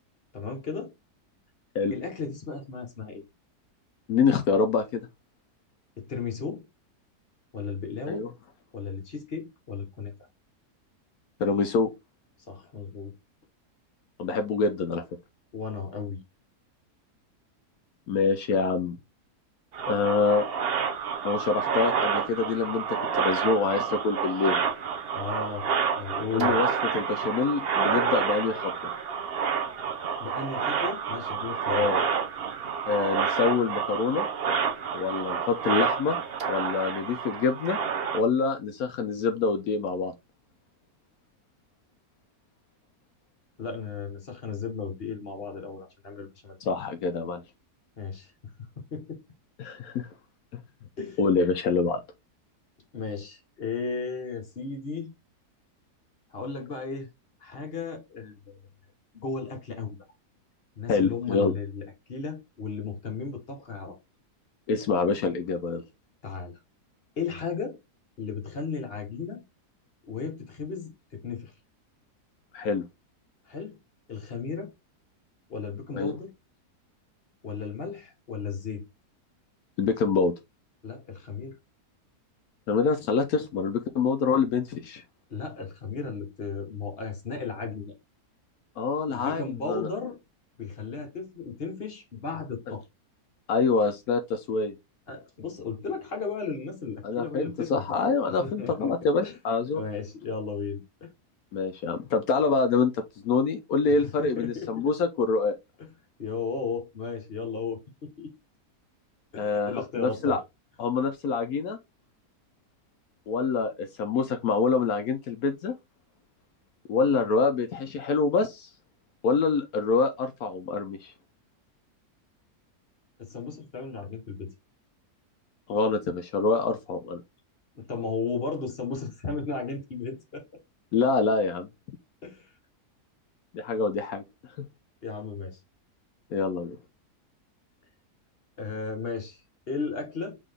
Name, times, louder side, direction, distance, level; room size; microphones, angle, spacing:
voice 1, 0.3-0.9 1.9-3.2 6.0-6.6 7.5-8.2 8.7-10.1 12.5-13.1 15.5-16.2 25.1-25.7 25.9-26.6 30.2-31.9 43.6-46.6 48.0-48.3 48.8-49.2 51.0-51.2 52.9-55.1 56.3-57.1 57.4-58.6 59.2-60.0 60.8-61.8 62.1-64.0 66.2-66.6 67.2-67.8 68.2-69.4 70.1-71.5 73.4-73.8 74.1-74.7 75.5-76.3 77.4-78.8 80.8-81.6 85.3-87.9 89.1-90.2 90.6-92.8 95.1-98.9 99.2-99.3 99.7-101.1 104.2-104.9 105.8-105.9 106.2-108.3 109.3-110.4 123.2-124.5 127.7-130.4 132.2-132.5 135.0-135.6 138.6-139.4 139.7-140.4, left 5 dB, 40° left, 1.2 m, -35 dB
voice 2, 4.1-5.0 8.1-8.3 11.4-11.9 14.2-15.0 18.1-19.0 19.9-20.5 21.2-22.8 23.1-24.6 26.3-26.7 26.9-28.7 31.7-32.0 32.9-34.3 34.9-36.2 36.5-37.8 38.1-40.1 46.6-47.4 49.6-50.1 51.2-52.0 60.9-61.5 64.7-65.8 72.5-72.8 75.9-76.2 79.8-80.3 82.7-85.0 88.8-89.9 93.5-94.8 97.0-99.8 101.5-102.9 103.2-105.6 109.4-110.4 110.8-111.8 113.3-115.7 116.9-118.7 119.2-121.1 125.7-127.2 130.9-131.7 133.5-134.2 136.3-136.8, left 4 dB, 70° left, 1.0 m, -26 dB
sound 1, 19.7-38.2, right 6 dB, 50° right, 0.8 m, -29 dB
3.9 x 3.7 x 3.4 m
omnidirectional pair, 1.7 m